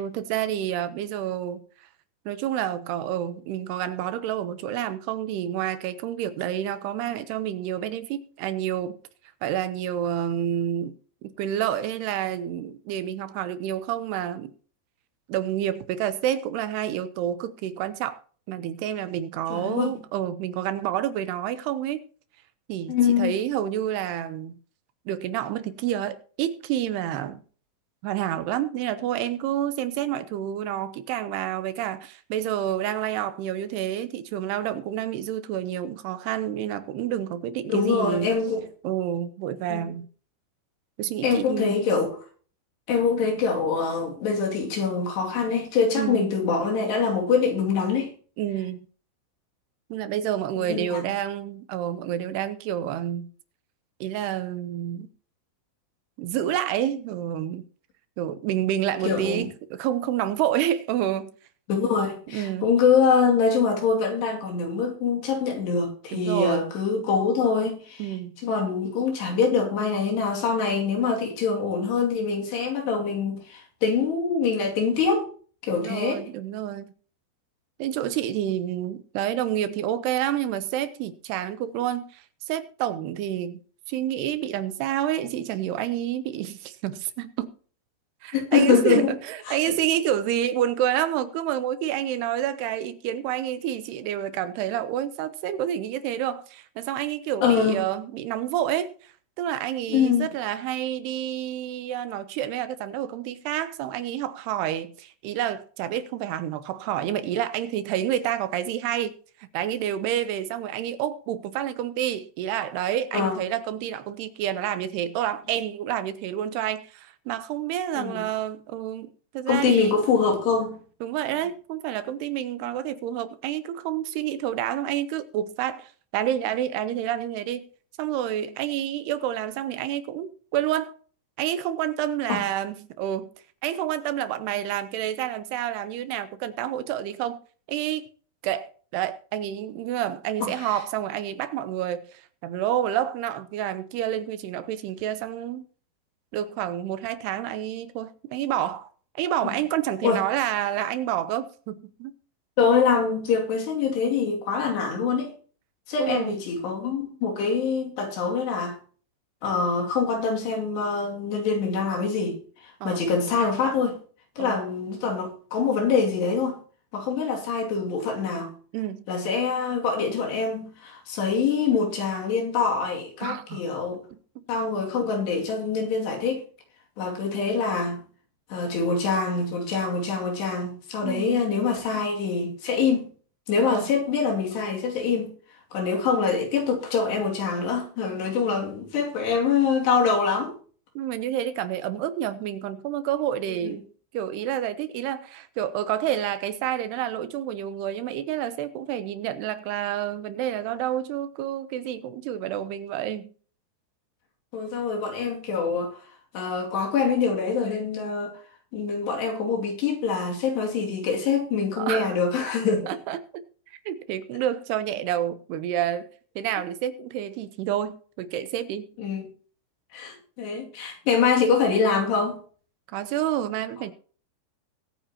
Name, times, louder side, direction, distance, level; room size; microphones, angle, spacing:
voice 1, 0.0-1.6 2.3-9.0 9.4-10.9 11.2-14.5 15.3-18.2 18.5-22.1 22.7-24.6 25.1-27.4 28.0-38.3 38.8-40.1 41.0-41.8 46.0-46.3 48.4-48.9 49.9-53.3 54.0-55.1 56.2-57.7 58.2-61.3 62.3-62.7 66.1-66.7 68.0-68.4 75.8-76.9 77.8-83.6 83.9-87.5 88.2-109.1 109.4-120.0 121.0-127.7 128.0-130.9 131.4-133.3 133.6-137.4 137.7-138.1 138.4-145.7 146.3-148.9 149.2-152.1 156.0-156.4 162.8-163.0 164.4-164.6 168.7-169.1 173.2-173.6 174.1-174.4 181.0-181.4 183.7-183.9 191.0-193.8 194.1-203.3 211.8-212.2 212.9-213.4 213.9-216.1 216.4-218.9 222.9-223.9, right 11 dB, 85° right, 2.9 m, -29 dB
voice 2, 19.5-20.0 22.9-23.3 37.7-38.7 39.7-40.0 41.2-42.1 42.9-48.1 50.6-51.0 59.0-59.5 61.7-68.1 68.4-75.3 75.6-76.2 88.3-89.1 89.5-89.7 97.4-97.8 99.9-100.3 113.1-113.4 117.9-118.2 119.5-120.8 132.3-132.4 140.4-140.7 150.0-150.2 152.6-155.3 155.9-158.8 159.4-164.0 164.4-166.6 166.9-168.5 169.1-174.0 174.5-176.4 177.0-178.0 178.5-183.1 183.5-185.3 185.7-190.5 193.6-193.7 204.5-205.9 206.3-208.3 208.7-213.0 219.0-219.3 219.9-222.4, left 5 dB, 85° left, 4.6 m, -24 dB
21.5 x 9.1 x 2.9 m
omnidirectional pair, 4.7 m